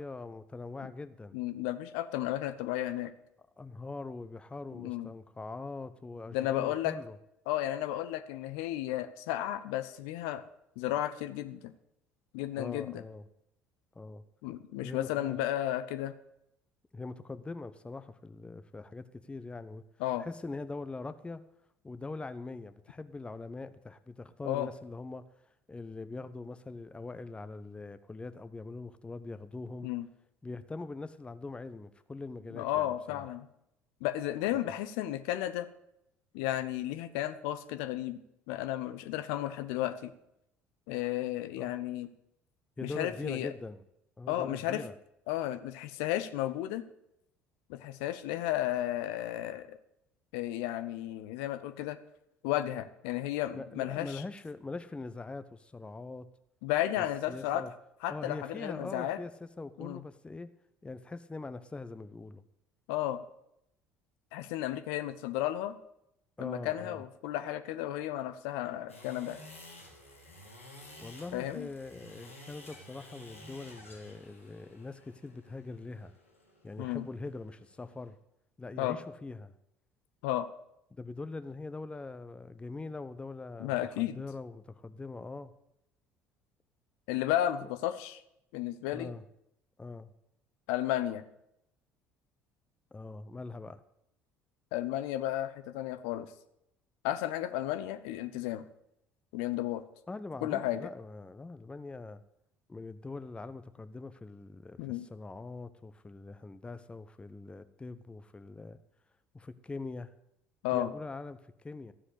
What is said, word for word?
مياه متنوعة جدا. م- مفيش اكتر من الاماكن الطبيعيه هناك. أنهار وبحار م. واستنقاعات ده انا وأشجار بقول لك وكله. اه يعني انا بقول لك ان هي ساقعه بس فيها زراعه كتير جدا جدا اه جدا. اه اه. م- مش هي مثلا هي بقى كده. هي متقدمة بصراحة في ال- في حاجات كتير يعني. اه. تحس إن هي دولة راقية ودولة علمية، بتحب العلماء، بتحب بتختار الناس اه. اللي هم اللي بياخدوا مثلا الأوائل على الكليات أو بيعملوا لهم اختبارات بياخدوهم. م. بيهتموا بالناس اللي عندهم علم في كل المجالات يعني اه بصراحة. فعلا. بقى زي- دايما ف- بحس ان كندا يعني ليها كيان خاص كده غريب، ما انا مش قادر افهمه لحد دلوقتي. آه يعني هي مش دولة عارف كبيرة هي. جدا. اه اه دولة مش عارف. كبيرة. اه ما تحسهاش موجودة. ما تحسهاش ليها آه آه، يعني زي ما تقول كده واجهة، يعني هي ما- لا، ملهاش. ملهاش ملهاش في النزاعات والصراعات بعيدا عن ذات والسياسة و... الصراعات اه حتى لو هي حاجات غير فيها اه فيها النزاعات. سياسة وكله، مم. بس ايه يعني تحس ان هي مع نفسها زي ما بيقولوا. اه تحس ان امريكا هي اللي متصدره لها اه في مكانها اه. وفي كل حاجة كده، وهي مع نفسها كندا. والله فاهم. آه، كندا بصراحة من الدول اللي اللي الناس كتير بتهاجر لها، يعني يحبوا مم. الهجرة مش السفر، لا يعيشوا اه. فيها. اه ده بيدل ان هي دولة جميلة ودولة ما اكيد. متحضرة ومتقدمة اه. اللي بقى ما تتوصفش بالنسبة اه لي اه ألمانيا. اه. مالها بقى؟ ألمانيا بقى حتة تانية خالص. أحسن حاجة في ألمانيا الالتزام والانضباط اه اللي في كل معروف. لا حاجة. لا ألمانيا من الدول العالم المتقدمة في ال- في مم. الصناعات وفي الهندسة وفي الطب وفي ال- وفي الكيمياء. هي الأولى اه. العالم في الكيمياء.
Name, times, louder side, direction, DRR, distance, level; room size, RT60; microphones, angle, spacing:
voice 1, 0.0-1.4 3.6-7.2 12.6-13.2 13.9-14.2 14.8-15.4 16.9-19.8 20.2-21.4 21.8-25.3 25.7-29.9 30.4-33.3 34.5-34.7 41.6-41.8 42.8-43.8 44.2-44.9 53.5-56.3 57.0-57.7 58.1-59.3 59.6-60.5 60.8-62.4 66.4-67.0 71.0-76.1 76.6-78.2 78.6-79.5 80.9-85.5 87.6-87.7 88.9-89.2 89.8-90.1 92.9-93.8 100.1-102.2 102.7-108.8 109.3-110.1 110.7-111.9, left 3 dB, 15° left, 12 dB, 1.0 m, -42 dB
voice 2, 1.3-3.1 4.8-5.1 6.3-7.0 7.5-10.4 10.8-11.7 12.3-13.0 14.4-16.1 20.0-20.3 24.4-24.7 29.8-30.1 32.5-33.4 34.0-35.7 36.3-38.2 38.5-40.1 40.9-42.1 42.8-43.5 44.3-44.8 45.3-46.8 47.7-49.8 50.3-52.0 52.4-54.2 56.6-57.6 58.0-59.2 59.8-60.0 62.9-63.2 64.3-65.8 66.4-69.4 71.3-71.7 76.8-77.0 78.8-79.0 80.2-80.5 83.6-84.2 87.1-88.2 88.5-89.1 90.7-91.2 94.7-96.3 97.0-98.7 99.3-99.8 100.4-100.9 104.8-105.1 110.6-110.9, left 13 dB, 60° left, 10 dB, 0.9 m, -33 dB
sound 1, 68.9-78.1, left 1 dB, 90° left, 3.0 m, -53 dB
14.0 x 7.7 x 8.3 m, 0.78 s
figure-of-eight pair, 60°, 7 cm